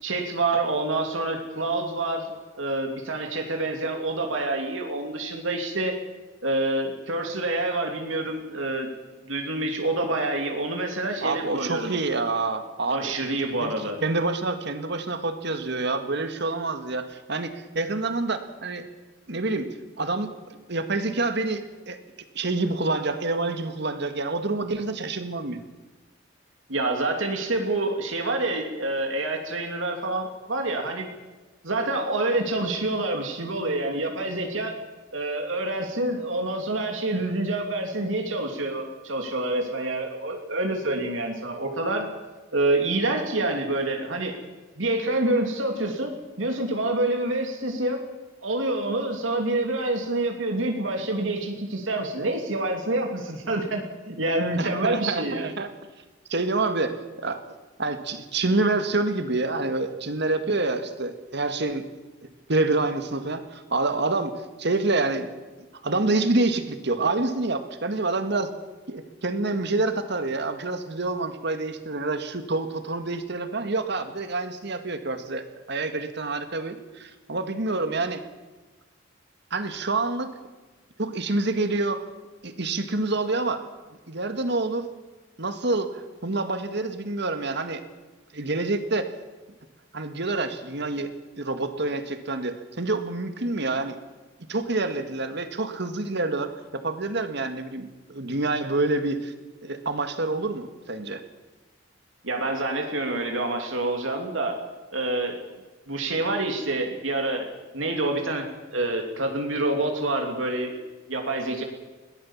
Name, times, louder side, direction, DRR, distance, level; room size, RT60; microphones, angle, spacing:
voice 1, 0.0-6.0 6.4-8.9 9.2-11.9 12.9-14.0 26.7-31.1 31.6-34.7 35.1-42.1 42.5-44.3 44.8-46.1 46.4-48.0 48.4-53.8 54.1-55.5 102.2-104.6 104.9-105.4 105.9-110.7 111.1-111.6, right 2 dB, 90° right, 3 dB, 2.9 m, -27 dB
voice 2, 11.2-13.1 13.6-13.7 14.0-18.8 19.3-22.0 22.4-25.6 54.6-55.7 56.3-57.4 57.8-61.9 62.5-65.3 65.8-68.5 68.9-78.2 79.5-80.3 81.0-82.1 82.4-83.6 84.1-84.9 85.4-87.8 88.3-89.1 89.9-91.1 91.4-94.0 94.5-99.3 99.6-101.2, right 2 dB, 60° right, 8 dB, 1.9 m, -27 dB
21.5 x 17.5 x 7.4 m, 1.2 s
head